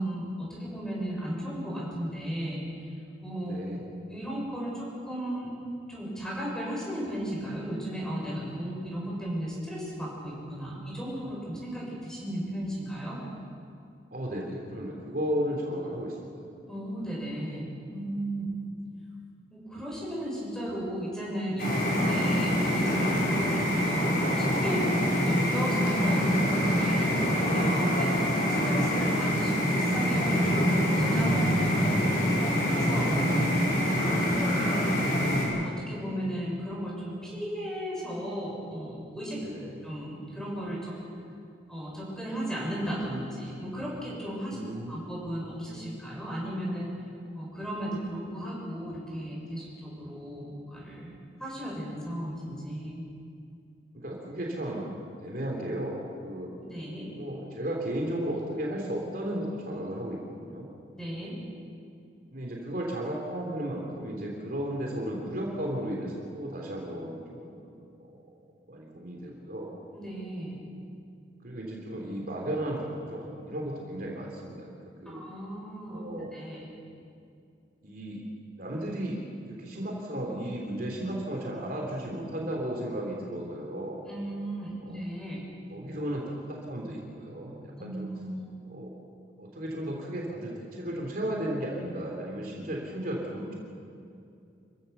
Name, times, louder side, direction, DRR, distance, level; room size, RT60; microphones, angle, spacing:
voice 1, 0.0-2.9 3.2-3.5 4.1-5.5 5.9-13.2 16.7-18.6 19.5-24.9 25.2-33.1 33.7-35.0 35.6-39.4 39.8-40.9 41.7-44.6 44.9-46.9 47.3-51.1 51.4-53.0 56.6-57.1 60.9-61.4 69.9-70.6 75.1-76.0 76.3-76.7 84.1-85.4 87.8-88.5, equal, 5° left, -4 dB, 6.8 m, -35 dB
voice 2, 3.5-3.8 14.1-16.5 34.1-34.4 39.4-39.8 44.5-45.1 53.9-54.9 55.2-56.5 57.2-60.7 62.3-67.8 68.7-69.8 71.4-72.8 73.1-74.7 75.0-75.2 75.9-76.3 77.8-78.2 78.6-84.0 84.8-85.0 85.7-88.1 88.7-88.9 89.4-93.5, right 1 dB, 50° right, -1 dB, 3.4 m, -34 dB
sound 1, 21.6-35.4, equal, 55° left, 5.9 m, -25 dB
28.0 x 15.5 x 6.9 m, 2.5 s
head